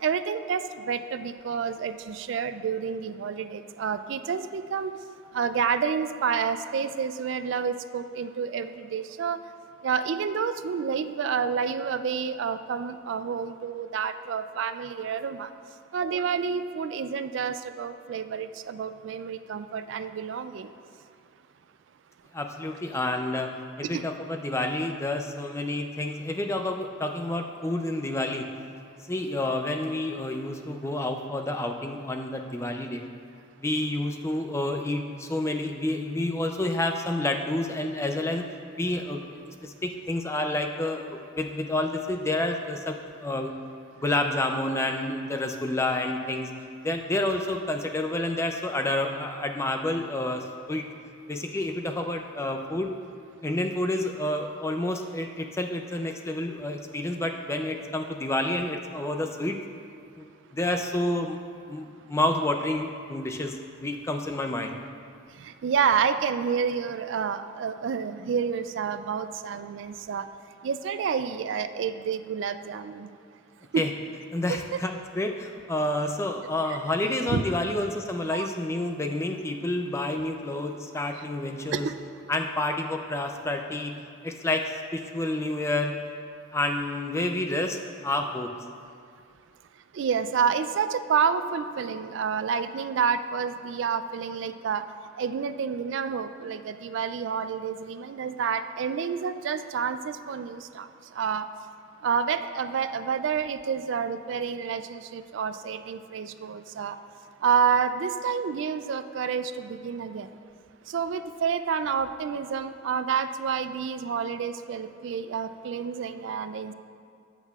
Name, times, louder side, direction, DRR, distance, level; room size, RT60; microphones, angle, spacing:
voice 1, 0.0-4.9 5.3-9.4 9.8-15.5 15.9-20.7 23.9-24.0 65.4-70.3 70.6-73.1 73.7-73.8 74.5-74.8 77.3-77.4 78.3-78.5 81.7-81.9 89.9-94.9 95.2-100.9 101.1-101.5 102.0-107.0 107.4-110.3 110.9-116.7, right 6 dB, 65° right, 11 dB, 0.3 m, -29 dB
voice 2, 22.3-23.5 23.8-28.5 29.1-33.1 33.6-38.5 38.8-43.5 44.0-46.5 46.8-50.9 51.3-52.9 53.4-59.6 60.2-60.3 60.5-61.4 61.7-64.8 73.8-73.9 74.3-81.9 82.3-86.1 86.5-88.5, left 1 dB, 15° left, 4 dB, 0.4 m, -29 dB
13.5 x 8.3 x 2.4 m, 2.3 s
head